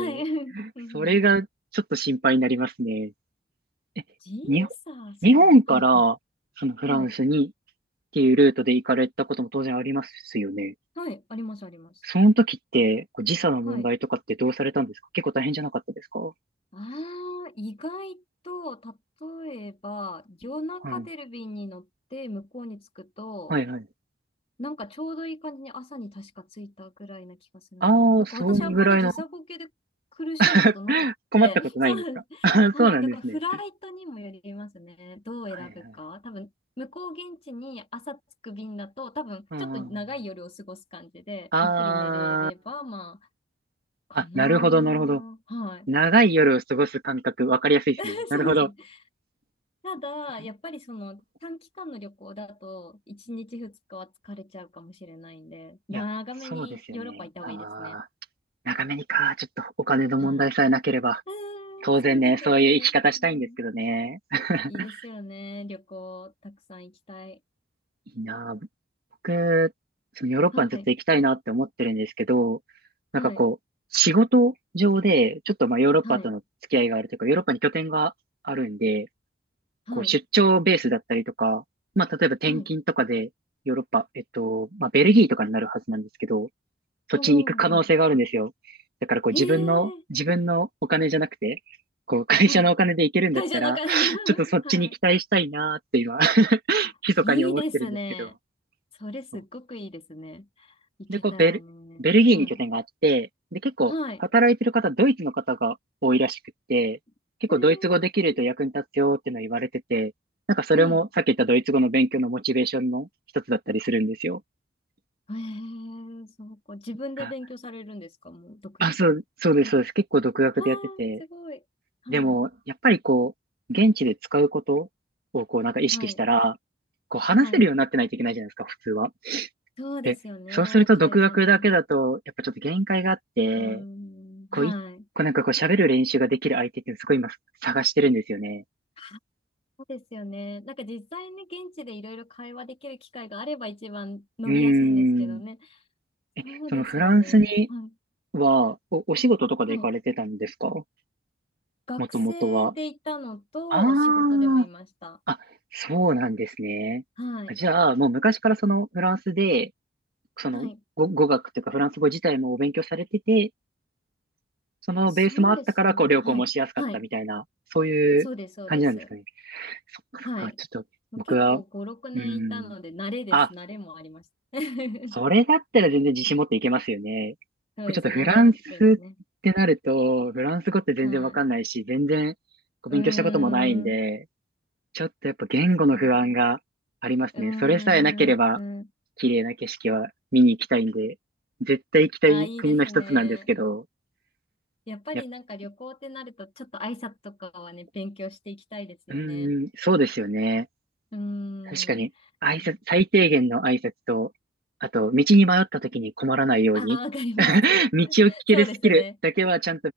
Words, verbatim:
それがちょっと心配になりますね。え、に時差、日そう、本かうんうん。らそのフラはい。ンスにっていうルートで行かれたことも当然ありますよね。はい、ありますあります。その時って、こう時差のはい。問題とかってどうされたんですか？結構大変じゃなかったですか？ああ、意外と、例えば、夜中はい。出る便に乗って向こうに着くと、はいはい。なんかちょうどいい感じに朝に確か着いたぐらいな気がするんだけど、ああ、なんかそん私あんまり時ぐらいの 差ボケで苦しんだことなくて、困ったことないんですか？そうなんです。そうはい、だからなんですね。フライトにもよりますね。どう選ぶはいはい。か。多分、向こう現地に朝着く便だと、多分ちょっとうんうん。長い夜を過ごす感じで、ゆっくり寝れあれば、まあ、あ、かあ、なるほどなるほど。な。はい。長い夜を過ごす感覚分かりやすいですね。なるほど。そうですね。ただ、やっぱりその短期間の旅行だと、いちにちふつかは疲れちゃうかもしれないんで、いや、長めそうでにすよね。ヨーロッパ行った方がいいですね。ああ、長めにか。ちょっとお金の問はい。題さえなければ。うーん、当然ね、そうですよそういう生き方したいんですけね。どね。いいですよね。旅行、たくさん行きたい。いいなぁ。僕、そのヨーロッパにずっとはい。行きたいなって思ってるんですけど、なんかはい。こう、仕事上で、ちょっとまあヨーロッパはい。との付き合いがあるというか、ヨーロッパに拠点があるんで、こうはい。出張ベースだったりとか、まあ例えば転はい。勤とかでヨーロッパ、えっと、まあベルギーとかになるはずなんですけど、そっちに行く可能おー。性があるんですよ。だからこうへ自分の、え。自分のお金じゃなくて、こう会社のはい。お金で行けるんだっ会たら、社の金。ちょっとそっちにはい。期待したいなーって今、密かに思ってるいいですんですけど。ね。それすっごくいいですね。行で、こう、けたらベル、ね。ベルギーうん。に拠点があって、で、結構、はい。働いてる方、ドイツの方が多いらしくって、結う構ドイツ語できると役に立つよっていうのを言われてて、なんかそれーん。はい。もさっき言ったドイツ語の勉強のモチベーションの一つだったりするんですよ。へえ、そうか。自分であ、勉強されるんですか？もう独あ、そ学。う、そうです、そうです。結構独学でやってわあ、て、すごい。はい。でも、やっぱりこう、現地で使うことをこうなんか意識はい。したら、こう話はい。せるようになってないといけないじゃないですか、普通は。で、そうですよね。そうすると独学だけだと、やっぱちょっと限界があっうーて、ん。こうい、はい。こうなんかこう喋る練習ができる相手っていうのをすごい今探してるんですよね。そうですよね。なんか実際ね、現地でいろいろ会話できる機会があれば一番うー伸びやすいんですけどん。ね。え、そうですそのフランスよね。にはい。は、お、お仕事とかで行はい。かれてたんですか？も学ともとは。生でいたのと仕事でもいあました。あ、あ、そうなんですね。はい。じゃあ、もう昔からそのフランスで、そのはい。語、語学というかフランス語自体もお勉強されてて、そのベースもそうであったから、こうすね。旅行はい。もしやすかっはい。たみたいな、そういうそうです、そうです。感じなんですかね。そっかそっか、はい。ちょっと僕は、う結構ご、6ー年いたん。ので、慣れです。あ、慣れもありました。それだったら全然自信持っていけますよね。そうこれちょっですね。とフランス慣れですっね。てなると、フランス語って全然わはい。かんないし、全然こううー勉強したこともないんん。で、ちょっとやっぱ言語の不安がありますうーね。それさえなければ、ん。綺麗な景色は見に行きたいんで、絶対行きたあ、いいい国のです一つなんですね。けど、やっぱやっりなんか旅行ってなると、ちょっと挨拶とかはね、勉強していきたいですうよね。ーん、そうですよね。うーん。確かに、挨拶、最低限の挨拶と、あと、道に迷った時に困らないようあ、に、わかります。道を聞けるそうでスキルすね。だけはちゃんと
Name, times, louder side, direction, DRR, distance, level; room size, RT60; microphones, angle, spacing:
voice 1, 0.0-1.2 4.2-6.1 6.9-7.2 11.0-12.0 13.6-13.9 16.7-23.6 24.6-27.4 27.7-29.7 30.1-30.9 31.4-32.5 32.7-36.5 36.8-43.2 44.1-45.9 48.0-49.0 49.8-58.0 60.2-60.5 61.3-62.9 63.2-63.6 64.7-67.4 70.5-70.9 73.1-73.4 76.0-76.4 79.9-80.2 82.5-82.7 87.1-87.9 89.3-90.0 92.5-92.7 93.3-95.2 97.2-98.4 99.0-102.6 103.9-104.2 107.5-108.4 110.7-111.0 115.3-119.2 120.6-121.6 122.0-122.4 125.9-126.2 127.4-127.7 129.8-131.8 133.5-135.0 139.0-139.2 139.9-145.8 146.4-147.9 149.7-149.9 151.9-155.2 157.2-157.6 160.5-160.8 165.1-166.5 166.8-167.1 168.2-169.1 170.2-170.6 171.1-174.2 174.5-175.2 177.8-179.1 181.0-181.4 182.9-184.0 185.9-186.4 187.3-188.9 192.3-193.5 194.9-199.5 201.1-202.0 202.5-202.8 206.7-207.6 208.0-209.2, left 1 dB, 30° left, 2.8 m, -36 dB
voice 2, 0.9-1.5 1.7-3.1 4.5-4.7 5.2-6.2 6.6-7.5 8.1-10.7 12.0-15.8 16.1-16.3 20.8-21.0 23.5-23.8 27.8-29.1 30.4-31.5 31.8-32.0 32.4-33.4 39.5-39.9 41.5-42.5 44.1-45.2 45.9-48.7 55.9-56.0 56.5-57.2 57.4-58.1 58.7-61.2 61.8-64.9 68.2-68.6 69.2-69.7 70.2-72.6 73.1-73.5 73.9-76.4 76.7-78.1 78.4-79.1 80.0-81.6 82.0-83.3 83.7-86.5 87.1-88.5 89.1-91.6 92.1-94.2 94.5-97.6 98.2-98.3 101.1-101.6 102.0-103.9 104.3-105.8 106.0-106.4 106.7-107.0 107.5-110.1 110.5-113.1 113.3-114.4 117.2-117.3 118.8-121.2 122.1-122.5 122.8-123.3 123.7-124.9 125.3-126.5 127.1-129.5 130.1-130.2 130.5-133.8 134.5-134.7 135.2-137.4 137.6-138.6 144.5-145.4 146.5-147.7 148.3-150.8 152.0-152.7 153.7-154.7 155.3-155.4 155.7-157.0 157.6-159.7 160.4-160.7 161.0-163.5 164.9-166.7 167.1-167.4 167.7-168.3 168.7-169.8 170.1-170.5 171.3-171.6 172.1-172.7 173.3-173.5 175.2-177.3 177.9-178.5 178.8-179.0 179.4-182.3 182.8-184.2 184.9-186.6 187.0-188.6 189.2-191.1 191.6-193.8 199.1-200.7 201.7-202.1 202.4-203.8 204.1-204.3 204.8-207.0 207.4-209.9, right 2 dB, 55° right, 1.9 m, -22 dB
open air
head